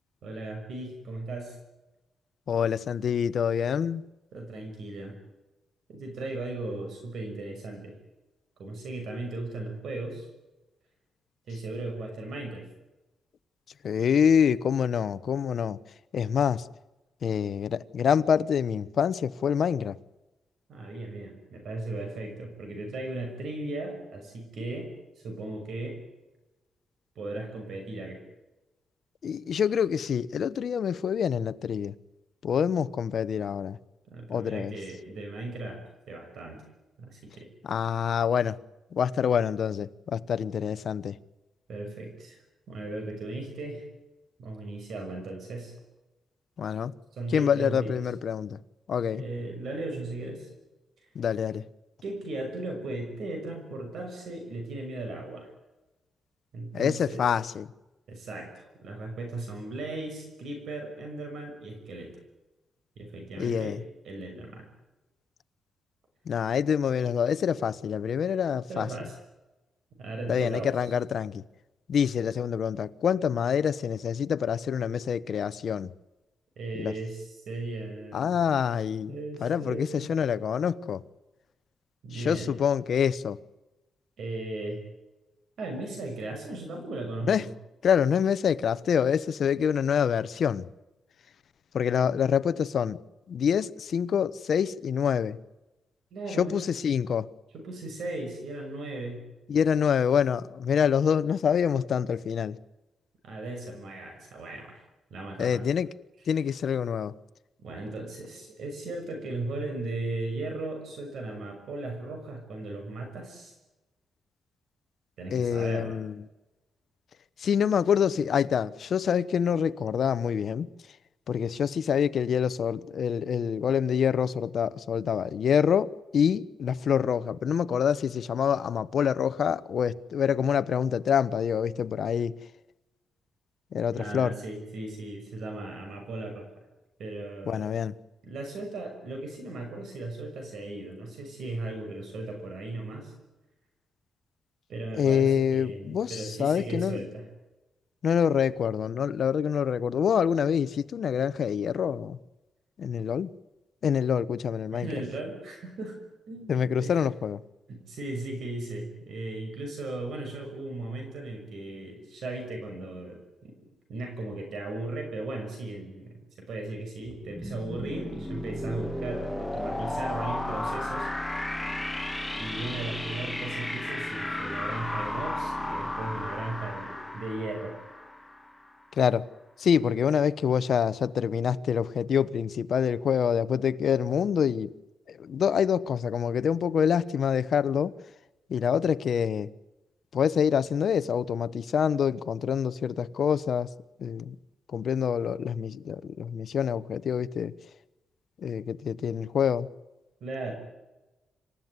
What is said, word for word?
Hola Gaspi, ¿cómo estás? Hola Santi, ¿todo bien? Todo tranquilo. Yo te traigo algo súper interesante. Como sé que también te gustan los juegos, estoy seguro que jugaste al Minecraft. Sí, cómo no, cómo no. Es más, eh, gra- gran parte de mi infancia fue el Minecraft. Ah, bien, bien, me parece perfecto, porque te traigo una trivia, así que supongo que podrás competir acá. Y, y yo creo que sí, el otro día me fue bien en la trivia. Podemos competir ahora, Ah, pero otra mirá que vez. de Minecraft sé bastante, así que Ah, bueno, va a estar bueno entonces, va a estar interesante. perfecto. Bueno, veo que te uniste, vamos a iniciarla entonces. Bueno, Son ¿quién diez va a leer la primera preguntitas. pregunta? Ok, Eh, la leo yo si querés. dale, dale. ¿Qué criatura puede teletransportarse y le tiene miedo al agua? Ese es Entonces, fácil. exacto. Las respuestas son Blaze, Creeper, Enderman y Esqueleto. Y Y efectivamente, eh, el Enderman. nada, ahí tuvimos bien los dos. Ese era fácil, la primera era Será fácil. fácil. Ahora te Está bien, hay toca a que vos. arrancar tranqui. Dice la segunda pregunta, ¿cuánta madera se necesita para hacer una mesa de creación? Las... Eh, serían Ay, tres, pará, porque esa yo no la conozco. Yo Bien. supongo que eso. Eh, ah, mesa de creación, yo tampoco la No es, conozco. claro, no es mesa de crafteo, eso se ve que es una nueva versión. Porque la- las respuestas son diez, cinco, seis y nueve. Claro, Yo mirá. puse cinco Yo puse seis y eran nueve. y era nueve. Bueno, mira, los dos no sabíamos tanto al final. Ah, debe ser nueva esa. Bueno, bueno. La vamos a dejar Eh, nueva. tiene, que- tiene que ser algo nuevo. Bueno, entonces, ¿es cierto que los golems de hierro sueltan amapolas rojas cuando los matas? Tenés que saberlo. Em, Sí, no me acuerdo si. Ahí está. Yo sabes que no recordaba muy bien. Porque yo sí sabía que el hielo sol- el, el golem de hierro solta- soltaba el hierro y la flor roja. Pero no me acordaba si se llamaba amapola roja o, es- o era como una pregunta trampa, digo, viste, por ahí era otra No, no, flor. sí, sí, sí, se llama amapola roja. Pero Bueno, bien. la suelta, lo que sí no me acuerdo es si la suelta se ha ido. No sé si es algo que lo suelta por ahí nomás. Pero me parece Eh, que. vos Pero sí sé sabés que que no, suelta. no lo recuerdo. No, la verdad que no lo recuerdo. ¿Vos alguna vez hiciste una granja de hierro en el LOL? En el LOL, escúchame, en el ¿El Minecraft. LOL? Se me cruzaron los juegos. Sí, sí que hice. Eh, incluso, bueno, yo hubo un momento en el que ya viste cuando no es como que te aburre, pero bueno, sí, en- se puede decir que sí, te empieza a aburrir y ya empezás a buscar automatizar varios procesos. Y una de las primeras cosas que hice sí fue la granja de mobs y después una granja de, de hierro. Claro, sí, porque una vez que vos ya, ya terminaste el objetivo principal del juego, después te queda el mundo y eh, do- hay dos cosas, como que te da un poco de lástima dejarlo y la otra es que puedes seguir haciendo eso, automatizando, encontrando ciertas cosas, eh, cumpliendo lo- las, mis- la- las misiones, objetivos, viste, eh, que te tiene el juego. Claro.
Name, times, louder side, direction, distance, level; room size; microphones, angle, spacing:
voice 1, 0.2-1.6 4.3-5.2 5.9-8.0 8.6-10.3 11.5-12.6 20.7-26.0 27.1-28.2 34.1-36.6 37.0-37.5 41.7-42.4 42.7-43.9 44.4-45.7 47.1-48.0 49.1-50.5 52.0-55.5 56.5-57.3 58.1-62.1 63.0-64.7 68.7-69.2 70.0-70.9 76.6-78.3 79.1-80.2 82.0-82.5 84.2-84.8 85.6-87.5 96.1-96.6 97.5-99.2 103.2-104.8 105.1-105.6 107.6-113.5 115.2-116.0 133.9-136.5 137.0-137.7 138.2-143.1 144.7-147.3 154.7-156.0 156.3-157.0 157.7-163.5 163.9-171.1 172.4-177.7 200.2-200.5, right 2 dB, 65° right, 6.2 m, -37 dB
voice 2, 2.5-4.0 13.8-15.8 16.1-16.7 17.2-20.0 29.2-31.9 32.4-33.8 34.3-34.7 37.7-38.6 38.9-41.1 46.6-46.9 47.3-48.6 48.9-49.2 51.1-51.6 56.7-57.7 63.4-63.8 66.3-68.9 70.3-71.4 71.9-75.9 76.8-76.9 78.1-79.1 79.4-81.0 82.1-83.4 87.3-87.4 87.8-90.7 91.7-93.0 93.3-95.4 96.4-97.3 99.5-102.6 105.4-105.9 106.3-107.1 115.3-116.1 117.4-120.7 121.3-132.3 133.7-134.4 137.5-137.9 145.0-147.0 148.0-152.2 152.8-153.3 153.8-154.9 156.5-157.4 179.0-179.3 179.6-184.7 185.1-187.9 188.5-189.5 190.1-193.7 194.0-194.3 194.7-197.5 198.4-199.7, left 7 dB, 55° left, 0.9 m, -26 dB
sound 1, 167.1-178.8, left 1 dB, 5° left, 1.3 m, -34 dB
27.0 x 15.0 x 9.6 m
cardioid pair, 140°, 0 cm